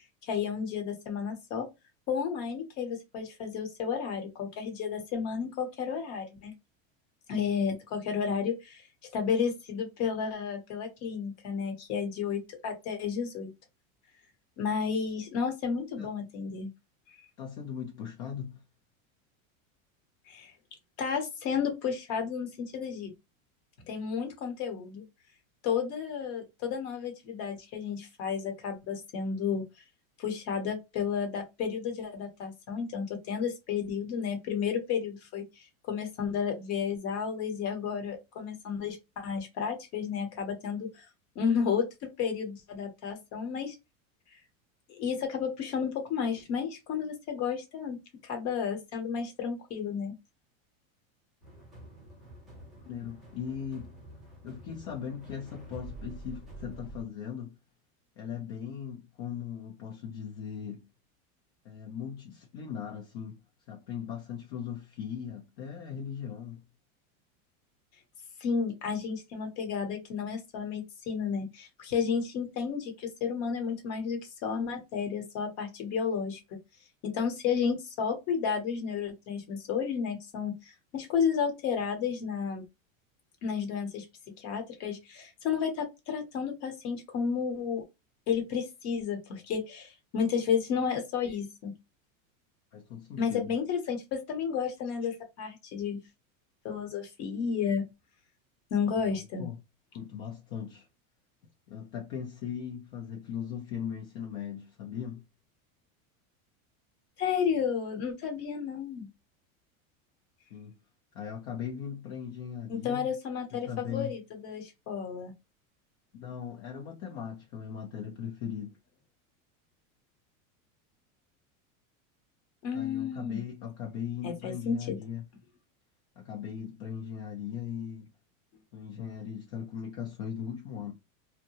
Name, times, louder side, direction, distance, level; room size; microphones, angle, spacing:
voice 1, 0.2-1.7 2.1-6.5 7.3-8.8 9.1-13.5 14.6-16.7 20.3-20.5 21.0-23.1 23.9-25.0 25.6-29.6 30.2-41.1 41.3-43.8 44.9-50.1 68.4-76.4 77.0-82.6 83.4-84.0 84.4-87.8 88.3-91.7 93.2-96.0 96.6-97.9 98.7-99.5 107.2-109.1 112.7-115.3 122.6-123.4 124.2-125.0, left 6 dB, 35° left, 0.9 m, -32 dB
voice 2, 17.4-18.6 52.8-54.0 54.4-57.5 58.2-60.9 61.6-63.4 63.7-66.6 92.7-93.5 99.0-99.6 99.9-100.9 101.7-105.2 110.5-110.7 111.1-113.1 113.5-114.1 116.2-118.8 122.7-125.2 126.2-128.1 128.7-130.9, left 8 dB, 55° left, 0.6 m, -39 dB
sound 1, 51.4-57.0, right 1 dB, ahead, 0.4 m, -47 dB
2.7 x 2.1 x 2.9 m
supercardioid pair, 160°, 42 cm